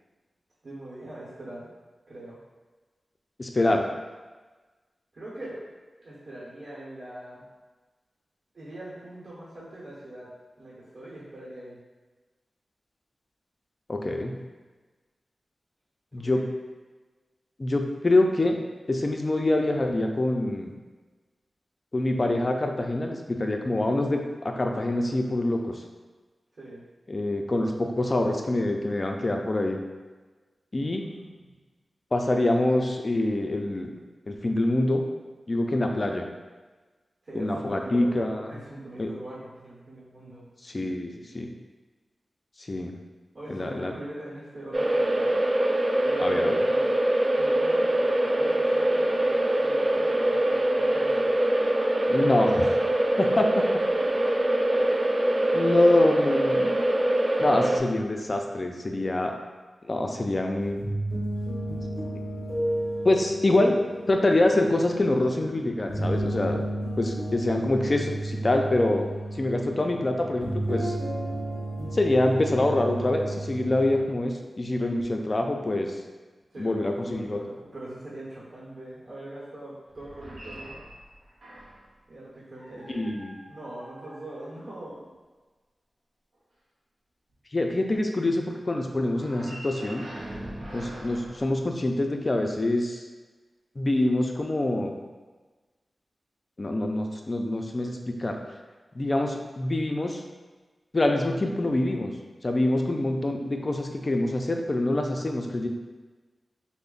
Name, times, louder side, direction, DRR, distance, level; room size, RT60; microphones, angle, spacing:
voice 1, 0.6-1.7 2.1-2.4 5.1-5.6 6.0-7.4 8.5-10.3 10.6-11.8 16.1-16.4 26.6-26.8 31.1-31.6 37.2-38.2 38.5-40.4 43.3-45.4 46.0-47.0 47.3-51.3 57.2-57.8 76.5-80.8 82.1-83.1 83.5-85.1, right 1 dB, 60° right, -8 dB, 1.0 m, -42 dB
voice 2, 3.4-3.9 13.9-14.3 16.1-16.4 17.6-18.6 18.9-20.7 21.9-25.7 27.1-29.8 30.7-31.0 32.1-33.9 34.3-35.0 35.5-36.3 37.3-38.5 39.0-39.1 40.6-41.1 41.3-41.5 42.7-42.9 43.5-43.9 46.2-46.6 52.1-52.7 53.2-53.6 55.5-56.9 57.4-59.3 59.9-60.9 63.0-63.8 64.1-66.6 67.0-69.1 69.4-70.9 71.9-75.9 76.6-77.4 82.9-83.4 87.5-90.0 90.7-93.0 93.8-94.9 96.6-98.4 98.9-100.2 100.9-102.1 102.4-105.7, left 1 dB, 35° left, 3 dB, 0.4 m, -25 dB
sound 1, 44.7-57.8, right 1 dB, 35° right, 0.3 m, -23 dB
sound 2, 60.6-74.0, right 1 dB, 10° left, 0.7 m, -32 dB
sound 3, 79.9-81.9 82.6-85.0 89.1-92.2, right 1 dB, 80° right, 0.6 m, -43 dB
3.3 x 2.0 x 3.8 m, 1.3 s
wide cardioid pair, 85°, 0 cm